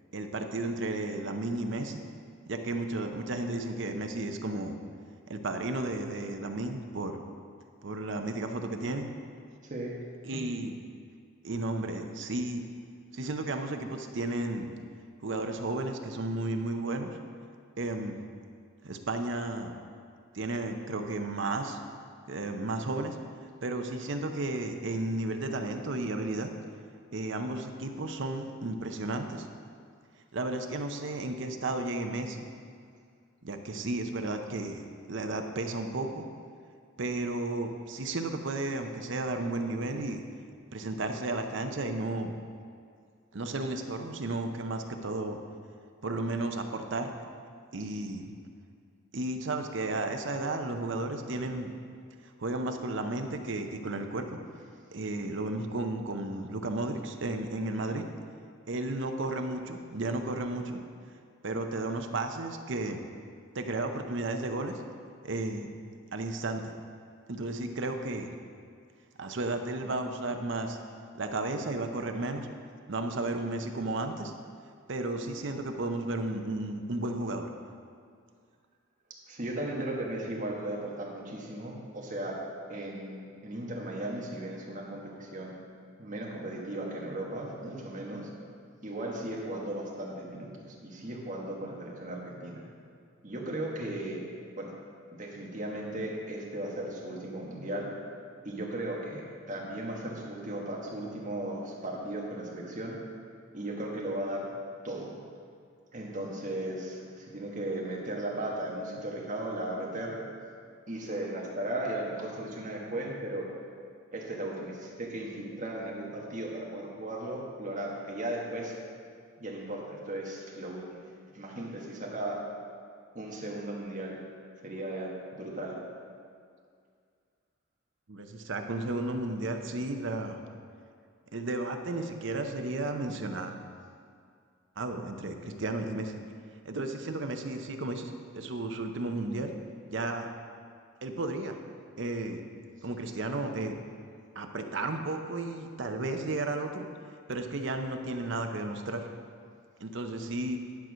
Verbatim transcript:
el partido entre Lamine y Messi, ya que mucho, mucha gente dice que Messi es como el padrino de, de Lamine por, por la mítica foto que tiene. Sí. Y, y no, hombre, sí, sí siento que ambos equipos tienen jugadores jóvenes que son muy, muy buenos. Eh, España tiene, creo que más, eh, más jóvenes, pero sí siento que en nivel de talento y habilidad, eh, ambos equipos son impresionantes. La verdad es que no sé en qué estado llegue Messi, ya que sí, es verdad que la edad pesa un poco, pero sí siento que puede, aunque sea, dar un buen nivel y presentarse a la cancha y no, no ser un estorbo, sino que más que todo, por lo menos aportar. Y, y sabes que a esa edad los jugadores tienen, juegan más con la mente que, que con el cuerpo. Eh, lo vemos con, con Luka Modric en, en el Madrid. Él no corre mucho, ya no corre mucho, pero te da unos pases que te crea oportunidades de goles eh, al instante. Entonces sí creo que a su edad él va a usar más la cabeza y va a correr menos. No vamos a ver un Messi como antes, pero sí siento que podemos ver un, un, un buen jugador. Sí, yo también creo que Messi igual puede aportar muchísimo. O sea, en, en Inter Miami, si bien es una competición menos competitiva que en Europa, mucho menos, igual sigue jugando bastantes minutos y sigue jugando con la selección argentina. Y yo creo que, bueno, definitivamente este va a ser su último mundial y yo creo que también va a ser su último, sus últimos partidos con la selección y yo creo que lo va a dar todo. Entonces, si tiene que meter la pata en un sitio arriesgado, la va a meter y se desgastará y a lo mejor soluciona después, pero esta es la última. Si tiene que infiltrar en algún partido para poder jugarlo, lo hará, porque ya después ya no importa, esto es lo último. Imagínate si saca un segundo mundial, sería brutal. Hombre, si saca un segundo mundial, sí, la... el debate ni siquiera sería mencionado ah, entre Cristiano y Messi. Entonces sí siento que Messi, sí, como dices, es su, su último mundial. Ya él podría, eh, como Cristiano, eh, apretar un poco y tal vez llegar al otro, pero es que ya no tiene nada que demostrar. Entonces sí,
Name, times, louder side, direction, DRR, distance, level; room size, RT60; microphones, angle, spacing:
voice 1, 0.1-2.0 2.5-4.8 5.3-7.2 7.8-9.1 10.2-10.8 11.4-12.6 13.1-14.7 15.2-17.1 17.8-18.2 18.8-19.8 20.3-21.8 22.3-23.2 23.6-26.5 27.1-29.5 30.3-32.4 33.4-34.8 35.1-36.2 37.0-40.2 40.7-42.3 43.3-45.4 46.0-47.1 47.7-48.3 49.1-51.7 52.4-54.4 54.9-58.0 58.7-60.8 61.4-63.0 63.5-64.7 65.2-65.7 66.1-66.7 67.3-68.3 69.2-70.8 71.2-72.5 72.9-74.3 74.9-77.5 128.1-130.4 131.3-133.6 134.8-136.2 136.6-139.5 139.9-140.3 141.0-141.6 142.0-142.4 142.8-143.7 144.4-146.9 147.3-149.1 149.8-150.6, right 2 dB, 60° right, 5 dB, 0.7 m, -33 dB
voice 2, 9.6-10.0 79.3-82.4 82.7-85.5 86.0-88.3 88.8-92.6 93.2-94.2 94.6-94.7 95.1-97.9 98.4-102.9 103.5-104.5 104.8-105.1 105.9-110.2 110.9-113.5 114.1-118.7 119.4-122.4 123.1-124.2 124.6-125.8, right 1 dB, 40° right, -3 dB, 1.5 m, -36 dB
10.5 x 4.5 x 6.2 m, 2.2 s
head